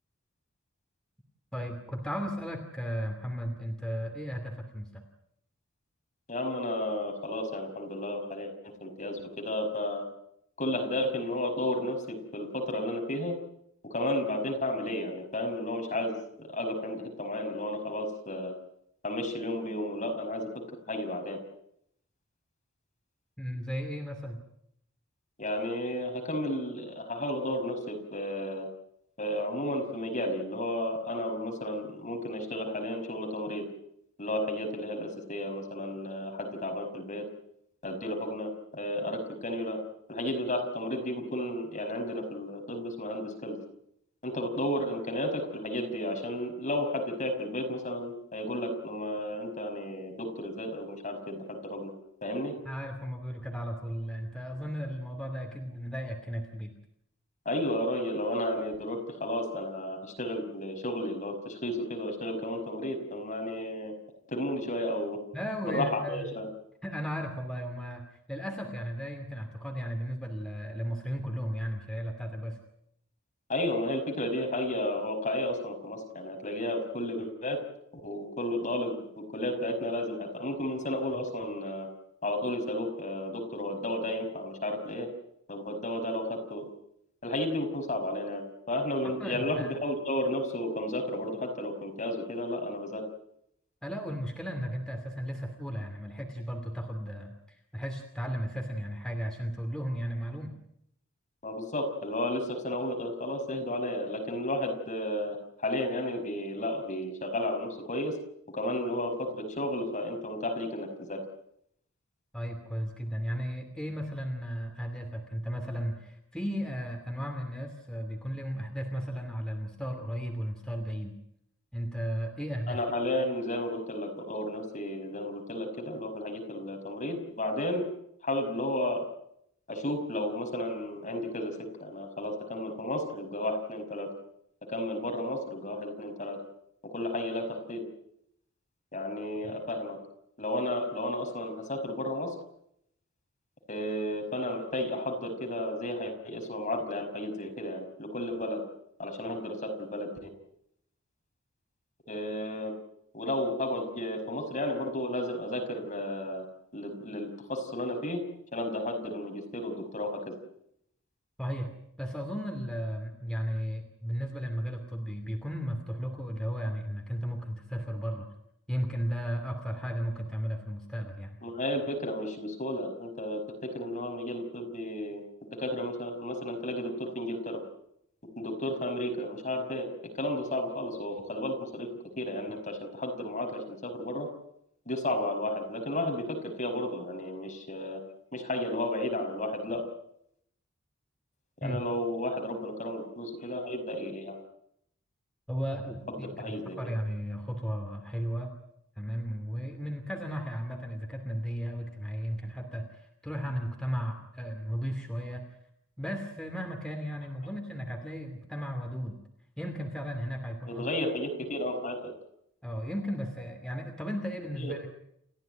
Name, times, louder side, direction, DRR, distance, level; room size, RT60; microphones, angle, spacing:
voice 1, 1.5-5.0 23.4-24.4 52.6-56.7 65.3-66.2 66.8-72.6 89.2-89.7 93.8-100.5 112.3-121.2 121.7-122.8 161.4-161.7 162.0-168.3 168.7-171.4 191.6-191.8 195.5-198.5 199.0-205.5 206.0-209.2 209.6-210.8 212.6-214.9, equal, 5° left, 3 dB, 2.6 m, -35 dB
voice 2, 6.3-8.5 8.8-10.0 10.6-13.3 13.9-18.5 19.0-20.5 20.9-21.4 25.4-28.7 29.2-33.6 34.2-37.2 37.8-39.8 40.1-43.6 44.2-51.9 52.2-52.5 57.5-63.9 64.3-65.2 65.6-66.5 73.5-77.6 78.0-81.9 82.2-85.1 85.5-86.6 87.2-93.0 101.4-108.2 108.5-111.2 122.7-127.9 128.2-129.0 129.7-131.6 131.8-134.1 134.7-136.4 136.9-137.8 138.9-140.0 140.4-142.3 143.7-148.6 149.0-150.3 152.1-152.7 153.1-156.4 156.7-158.2 158.5-160.3 171.4-175.2 175.6-177.6 178.4-179.9 180.2-181.9 182.2-184.3 184.9-188.0 188.3-189.8 191.6-194.4 196.1-196.8 210.7-212.1 214.6-214.7, left 1 dB, 40° left, 3 dB, 5.6 m, -33 dB
29.5 x 15.0 x 9.2 m, 0.74 s
head